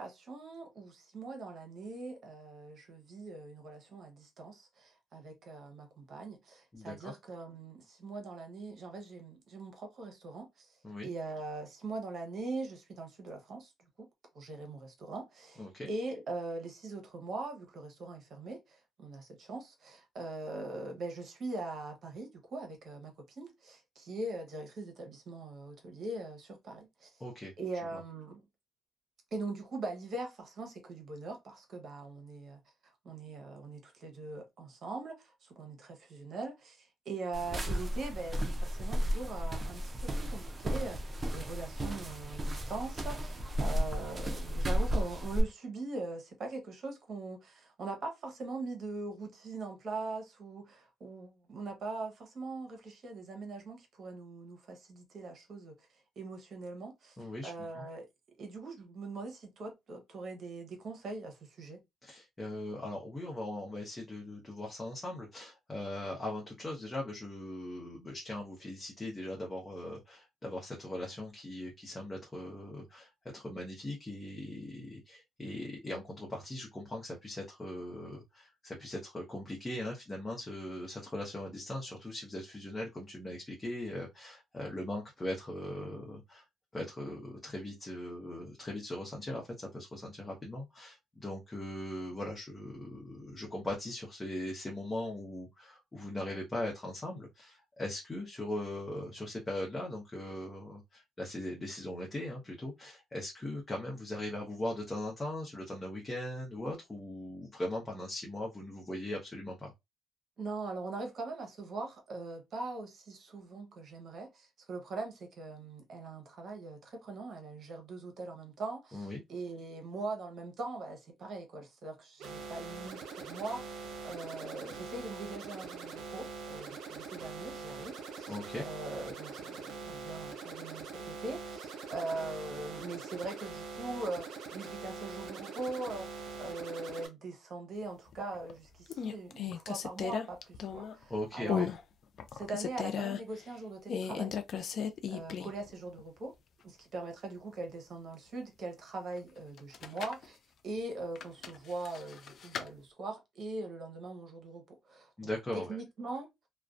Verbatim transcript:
Relation où six mois dans l'année, heu, je vis, heu, une relation à distance avec, heu, ma compagne. D'accord. C'est-à-dire que, hem, six mois dans l'année j'ai en fait, j'ai, mmh, j'ai mon propre restaurant Oui. et heu, six mois dans l'année, je suis dans le sud de la France, du coup, pour gérer mon restaurant OK. et heu, les six autres mois, vu que le restaurant est fermé, on a cette chance, heu, beh, je suis à Paris, du coup, avec, heu, ma copine qui est, heu, directrice d'établissement, heu, hôtelier, heu, sur Paris OK, et je vois. hem et donc du coup, bah, l'hiver, forcément, c'est que du bonheur parce que, bah, on est, heu, on est, heu, on est toutes les deux ensemble, surtout qu'on est très fusionnelles et heu et l'été, beh, c'est forcément toujours, heu, un petit peu plus compliqué, heu, les relations, heu, distance. Heu, j'avoue qu'on on le subit, heu, c'est pas quelque chose qu'on on n'a pas forcément mis de routine en place ou ou on n'a pas forcément réfléchi à des aménagements qui pourraient nous nous faciliter la chose, émotionnellement. Oui, je comprends. Heu et du coup, je me demandais si toi, tu aurais des des conseils à ce sujet? Heu, alors oui, on va on va essayer de de de voir ça ensemble. Heu, avant toute chose, déjà, bah, je bah, je tiens à vous féliciter déjà d'avoir, heu, d'avoir cette relation qui, qui semble être, heu, être magnifique et et et en contrepartie, je comprends que ça puisse être, heu, que ça puisse être compliqué, hein, finalement, ce cette relation à distance, surtout si vous êtes fusionnels comme tu me l'as expliqué, heu heu, le manque peut être, heu, peut être, heu, très vite, heu, très vite se ressentir. En fait, ça peut se ressentir rapidement. Donc heu, voilà, je je compatis sur ces ces moments où où vous n'arrivez pas à être ensemble. Est-ce que sur, heu, sur ces périodes-là, donc heu, là, c'est les saisons été, hein, plutôt, est-ce que quand même vous arrivez à vous voir de temps en temps, sur le temps d'un week-end ou autre? Ou vraiment pendant six mois, vous ne vous voyez absolument pas? Non, alors on arrive quand même à se voir, heu, pas aussi souvent que j'aimerais. Parce que le problème, c'est que, hem, elle a un travail, heu, très prenant. Elle, elle gère deux hôtels en même temps Oui, et moi, dans le même temps, bah, c'est pareil, quoi. C'est-à-dire que j'ai pas une minute pour moi. Heu, j'essaye de me dégager un peu de repos, heu, depuis l'été dernier, j'y arrive. OK. Heu, donc je je compte bien faire de même cet été. Heu, mais c'est vrai que du coup, heu, vu que j'ai qu'un seul jour de repos, heu heu, elle descendait en tout cas, heu, jusqu'ici, une une Eh, fois par mois, Casetera, pas plus, quoi. toma OK, Alors, oui. uno. Cette année, elle a quand même Casetera, négocié un jour de eh, télétravail, entra Crasset y heu, Play. collé à ses jours de repos, ce qui permettrait du coup qu'elle descende dans le sud, qu'elle travaille, heu, de chez moi et heu, qu'on se voit, heu, du coup, bah, le soir et le lendemain, mon jour de repos. Donc D'accord, ouais. techniquement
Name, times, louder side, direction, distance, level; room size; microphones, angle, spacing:
voice 1, 0.0-10.7 11.0-13.7 14.3-27.2 27.6-28.4 29.3-55.8 56.2-58.1 58.4-61.8 110.4-123.8 124.0-141.7 142.3-144.8 145.1-146.3 146.6-150.4 150.6-155.1 155.5-156.3, right 3 dB, 55° right, 0.9 m, -42 dB
voice 2, 6.7-7.1 10.8-11.1 15.6-15.9 27.2-27.5 27.9-28.0 57.2-57.5 57.8-57.9 62.0-86.4 86.7-109.7 118.9-119.2 128.3-128.6 141.1-141.7 155.2-155.8, left 1 dB, 20° left, 0.7 m, -40 dB
sound 1, 37.3-45.4, equal, 30° right, 0.5 m, -33 dB
sound 2, 122.2-137.1, right 4 dB, 85° right, 0.6 m, -43 dB
sound 3, 138.1-138.5 138.9-141.0 141.5-141.8 142.2-143.2 143.9-145.7 146.0-146.1 149.6-150.3 151.2-152.7, left 7 dB, 65° left, 0.3 m, -36 dB
2.4 x 2.2 x 2.4 m
cardioid pair, 90°, 0 cm